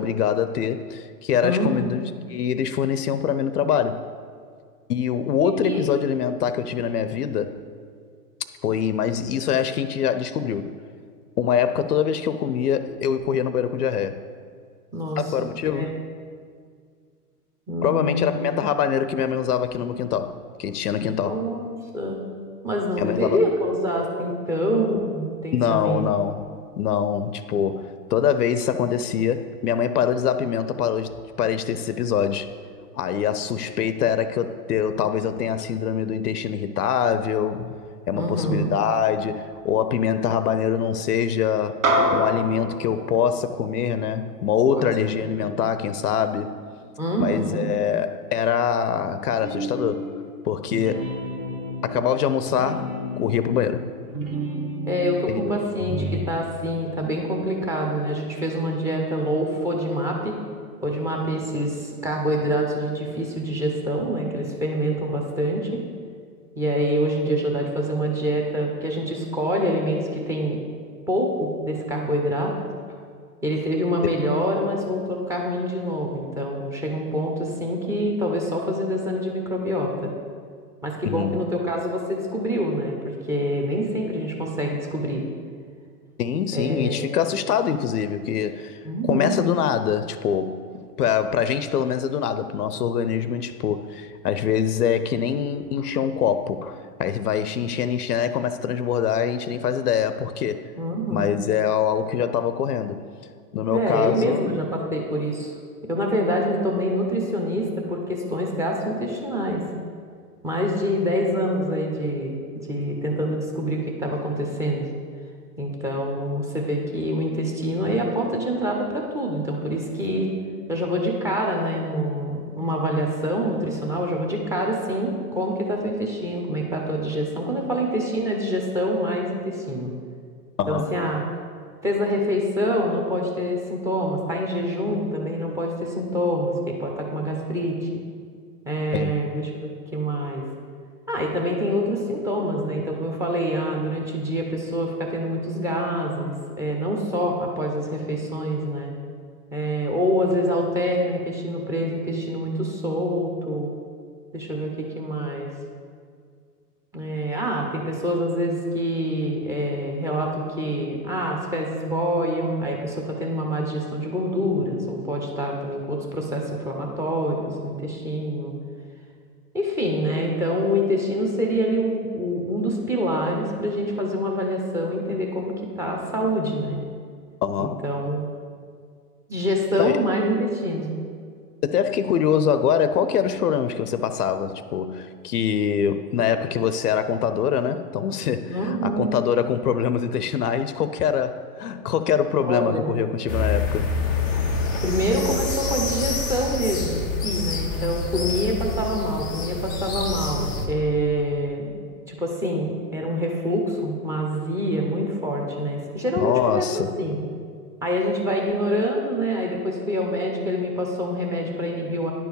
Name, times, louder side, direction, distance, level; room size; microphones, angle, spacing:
voice 1, 0.0-4.1 4.9-7.6 8.6-10.8 11.4-14.3 15.2-15.9 17.8-21.4 23.0-23.4 25.5-32.5 32.9-37.7 38.1-41.9 42.1-46.5 47.2-50.1 50.4-51.1 51.8-52.9 53.2-53.9 55.3-55.6 74.0-74.2 81.1-81.5 86.2-90.7 91.0-100.7 101.1-103.0 103.5-104.5 130.6-131.0 138.9-139.2 177.4-177.8 179.8-180.0 181.6-193.9 206.2-207.0, left 8 dB, 70° left, 0.6 m, -24 dB
voice 2, 1.4-1.9 5.4-5.9 14.9-15.2 15.7-15.9 17.7-18.4 21.2-21.7 21.9-22.2 22.6-26.1 38.1-38.7 44.7-44.9 45.2-45.3 47.0-47.7 54.9-60.4 60.8-65.8 66.6-70.6 71.1-72.5 73.4-80.1 80.8-85.2 86.5-87.1 88.8-89.4 100.8-101.3 103.7-105.5 105.9-109.6 110.4-112.3 112.7-114.9 115.6-120.3 120.7-129.9 130.7-131.3 131.8-137.9 138.6-140.5 141.1-148.9 149.5-153.7 154.3-155.5 156.9-168.5 169.5-176.8 177.6-178.2 179.3-180.9 188.5-189.1 192.4-192.9 194.8-201.7 202.1-207.2 207.8-212.1, equal, 5° right, 0.8 m, -26 dB
sound 1, 41.8-46.5, equal, 55° right, 1.9 m, -27 dB
sound 2, 49.4-50.2 50.6-55.3 55.7-56.2, right 1 dB, 25° right, 1.2 m, -31 dB
sound 3, 193.3-200.7, left 4 dB, 15° left, 0.3 m, -27 dB
10.0 x 4.6 x 6.9 m
hypercardioid pair, 135°, 48 cm